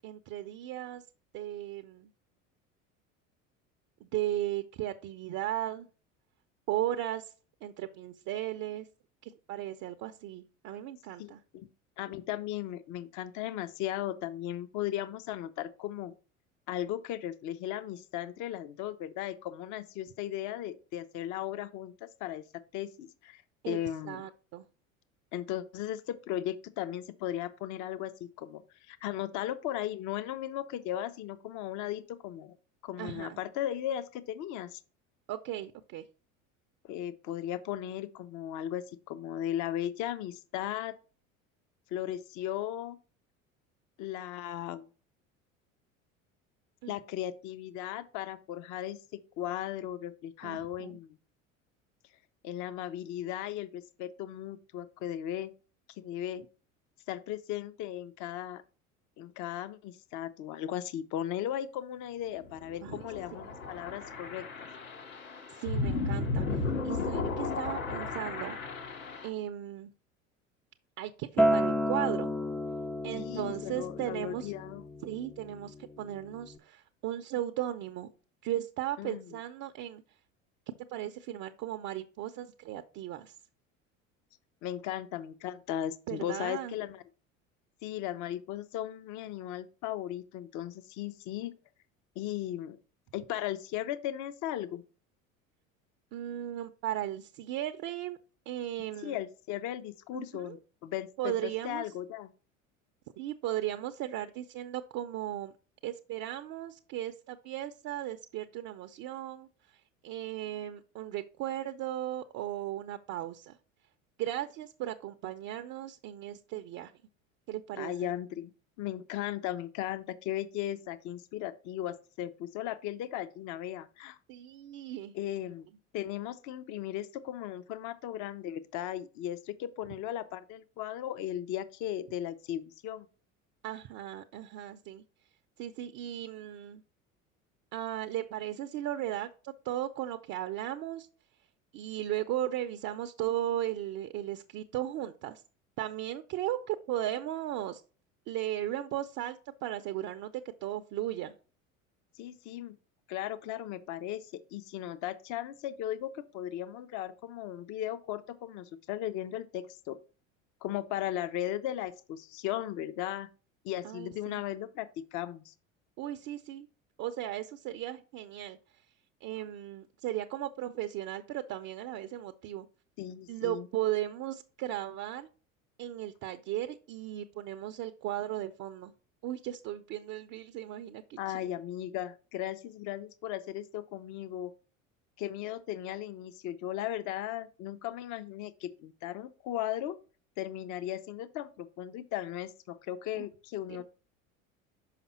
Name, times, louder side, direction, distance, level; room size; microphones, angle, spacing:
voice 1, 0.0-1.0 1.3-2.1 4.0-5.9 6.7-7.3 7.6-8.9 9.2-11.4 23.6-23.8 24.0-24.6 33.0-33.4 35.3-36.1 46.8-47.0 50.4-51.0 62.8-63.1 63.4-63.6 65.5-68.6 69.2-69.9 71.0-72.3 73.0-74.5 75.0-78.1 78.4-80.0 80.9-83.3 86.1-86.7 96.1-98.2 98.5-99.2 100.1-100.6 101.2-101.9 103.2-105.5 105.8-113.6 114.2-116.9 117.5-118.1 124.3-125.1 133.6-135.0 135.6-136.8 137.7-141.1 141.7-145.4 145.8-147.8 148.3-150.3 150.6-151.3 163.8-164.4 166.0-166.7 167.0-168.8 169.2-172.7 173.3-175.3 175.8-178.9 179.2-181.4 193.2-193.3 193.8-193.9, right 13 dB, 45° right, 0.6 m, -36 dB
voice 2, 11.2-11.7 12.0-16.1 16.7-22.4 22.7-24.2 25.3-28.6 28.9-32.6 32.8-34.8 36.8-41.0 41.9-43.0 44.0-44.9 46.9-51.2 52.4-55.5 56.0-56.4 57.1-58.6 59.2-64.7 73.2-74.8 79.0-79.3 84.6-87.0 87.8-91.5 92.2-92.8 93.1-94.8 99.0-102.3 117.8-118.5 118.8-124.2 125.1-125.7 125.9-133.1 152.2-152.7 153.1-160.0 160.6-163.3 163.6-165.5 173.0-173.7 181.2-184.5 185.2-190.0 190.4-193.8, left 12 dB, 45° left, 0.7 m, -37 dB
sound 1, 62.3-69.3, left 3 dB, 80° left, 1.7 m, -34 dB
Acoustic guitar, 71.4-76.6, equal, 5° left, 0.4 m, -32 dB
5.8 x 5.3 x 4.2 m
hypercardioid pair, 75°, 41 cm